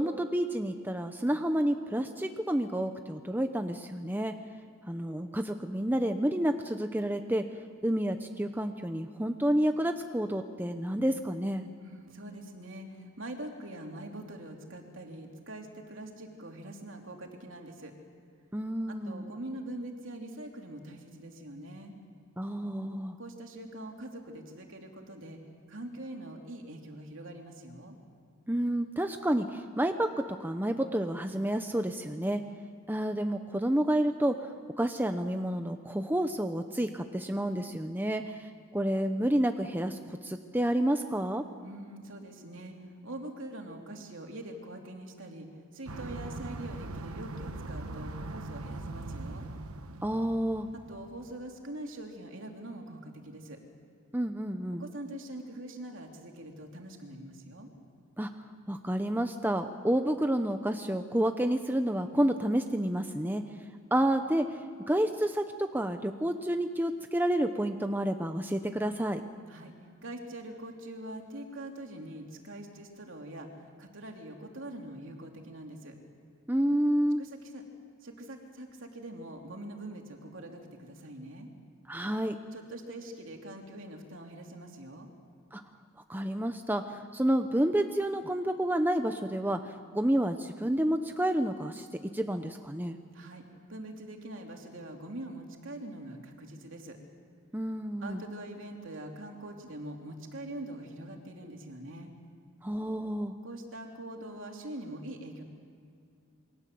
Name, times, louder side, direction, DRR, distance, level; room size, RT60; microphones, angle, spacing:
voice 1, 0.0-4.3 4.9-7.4 7.8-11.7 18.5-19.2 22.4-23.1 28.5-32.4 32.9-34.3 34.8-41.4 50.0-50.7 54.1-54.9 58.2-58.3 58.7-63.4 63.9-64.5 64.9-69.2 76.5-77.2 81.9-82.3 85.5-85.6 86.1-91.9 92.1-93.0 97.5-98.2 102.6-103.3, right 1 dB, 10° right, 6 dB, 0.8 m, -29 dB
voice 2, 11.8-17.9 18.9-21.9 23.2-25.4 25.7-28.0 41.6-45.5 45.7-49.5 50.7-53.6 54.8-57.7 69.5-69.7 70.0-76.0 77.2-77.6 78.0-81.5 82.5-85.1 93.1-93.4 93.7-97.0 98.0-102.1 103.4-105.4, right 1 dB, 60° right, 2 dB, 3.4 m, -43 dB
sound 1, 45.9-51.3, right 2 dB, 90° right, 1.2 m, -41 dB
28.5 x 23.0 x 7.8 m, 2.4 s
head